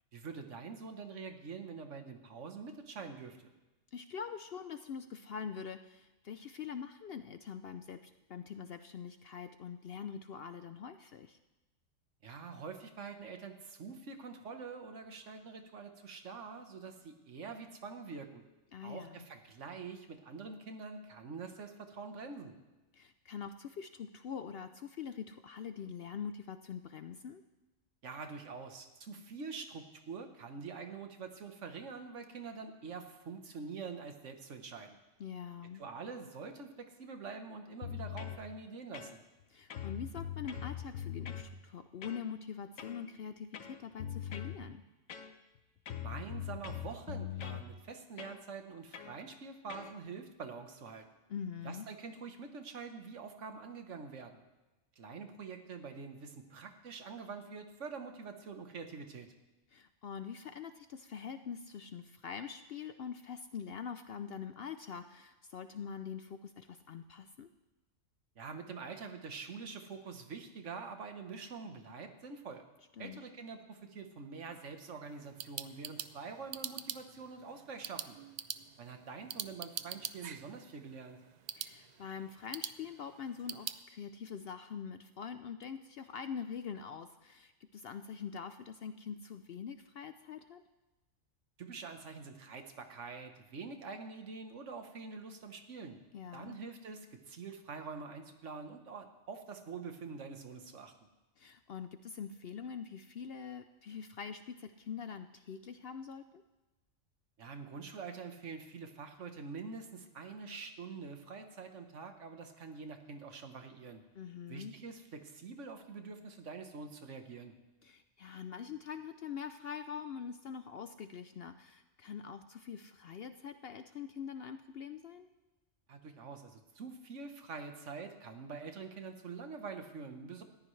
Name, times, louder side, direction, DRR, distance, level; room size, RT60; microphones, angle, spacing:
voice 1, 0.1-3.5 12.2-18.4 18.8-22.5 28.0-35.0 35.7-39.2 45.9-51.0 51.6-54.4 55.0-59.3 68.4-72.6 73.0-78.2 78.8-81.2 91.6-96.0 96.3-100.9 107.4-114.0 114.5-117.5 125.9-130.4, right 5 dB, 65° right, 6 dB, 1.5 m, -46 dB
voice 2, 3.9-11.4 18.7-19.3 22.9-27.4 35.2-35.8 39.5-44.8 51.3-51.9 59.7-67.5 73.0-73.2 81.6-90.6 96.1-96.6 101.4-106.4 114.2-114.7 117.8-125.3, left 7 dB, 60° left, 10 dB, 0.7 m, -44 dB
sound 1, 37.8-38.4 38.9-39.4 39.7-41.5 42.0-42.3 42.8-43.0 43.5-44.6 45.1-45.6 45.9-47.7 48.2-48.4 48.9-49.2 49.7-49.9, left 9 dB, 80° left, 1.2 m, -42 dB
sound 2, 75.1-83.8, right 8 dB, 90° right, 0.3 m, -45 dB
20.0 x 14.5 x 3.2 m, 1.1 s
omnidirectional pair, 1.4 m